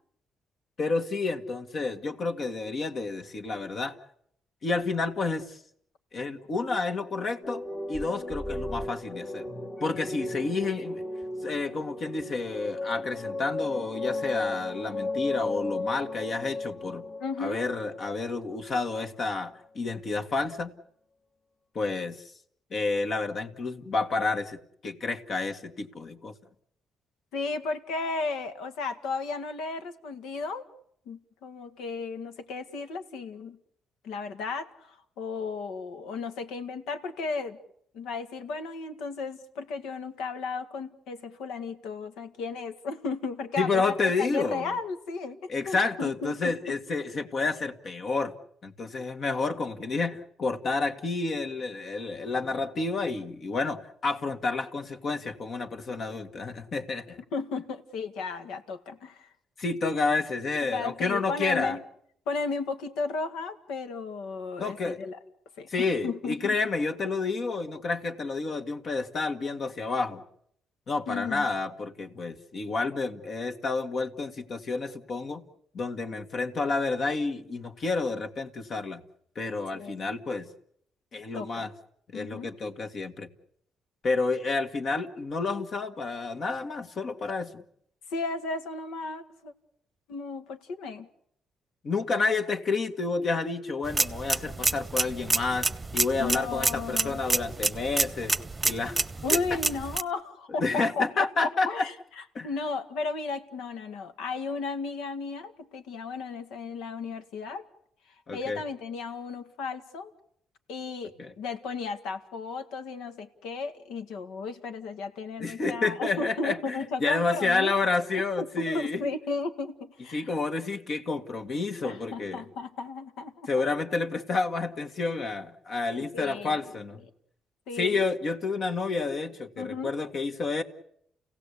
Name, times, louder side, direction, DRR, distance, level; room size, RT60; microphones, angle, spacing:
voice 1, 0.8-4.0 4.6-5.6 6.1-7.6 7.9-9.5 9.8-11.0 11.4-17.1 17.4-20.7 21.7-22.2 22.7-26.3 43.6-44.7 45.5-48.3 48.6-57.2 59.6-61.8 64.6-65.0 65.7-70.2 70.9-75.4 75.7-79.0 79.4-80.5 81.1-81.7 82.1-83.3 84.0-87.6 91.8-98.3 98.6-99.0 99.3-99.6 100.6-101.9 102.3-102.5 108.3-108.6 111.2-111.3 115.4-119.0 120.1-122.4 123.5-127.0 127.8-130.6, left 3 dB, 55° left, 6 dB, 2.0 m, -30 dB
sound 1, 7.4-19.1, left 2 dB, 25° left, 2.1 m, -35 dB
voice 2, 17.2-17.6 27.3-30.6 31.1-33.6 34.0-37.6 37.9-45.4 45.7-46.5 57.3-59.3 60.7-61.8 62.3-65.2 65.6-66.6 71.1-71.5 79.7-80.1 81.3-81.7 82.1-82.5 88.1-89.5 90.1-91.1 96.2-97.2 99.2-101.0 101.7-107.6 108.3-110.1 110.7-117.7 118.4-120.3 121.8-123.5 125.9-126.6 127.7-128.0 129.6-130.0, left 4 dB, 90° left, 9 dB, 2.0 m, -34 dB
sound 2, 93.9-100.0, right 3 dB, 20° right, 1.0 m, -28 dB
30.0 x 17.0 x 8.4 m, 0.72 s
cardioid pair, 90°, 0 cm